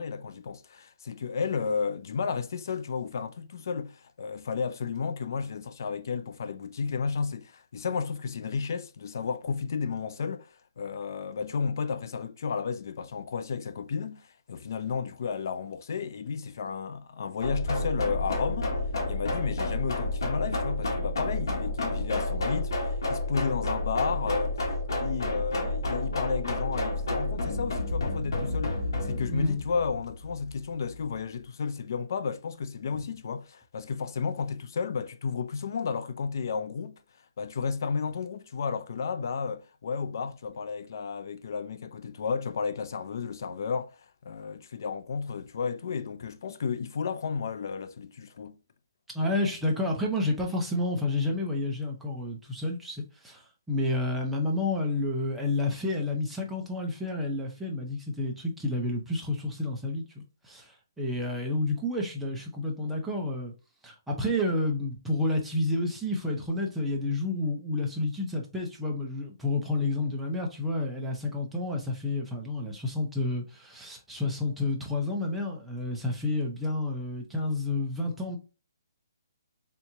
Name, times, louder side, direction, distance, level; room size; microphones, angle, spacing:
voice 1, 0.0-18.7 19.1-24.6 24.9-37.0 37.4-48.6, left 5 dB, 55° left, 0.4 m, -32 dB
sound 1, 17.4-31.1, left 2 dB, 70° left, 1.2 m, -30 dB
voice 2, 29.3-29.6 49.1-53.4 53.7-63.5 63.8-78.4, left 2 dB, 5° right, 0.5 m, -30 dB
3.4 x 2.9 x 2.7 m
hypercardioid pair, 165°, 2 cm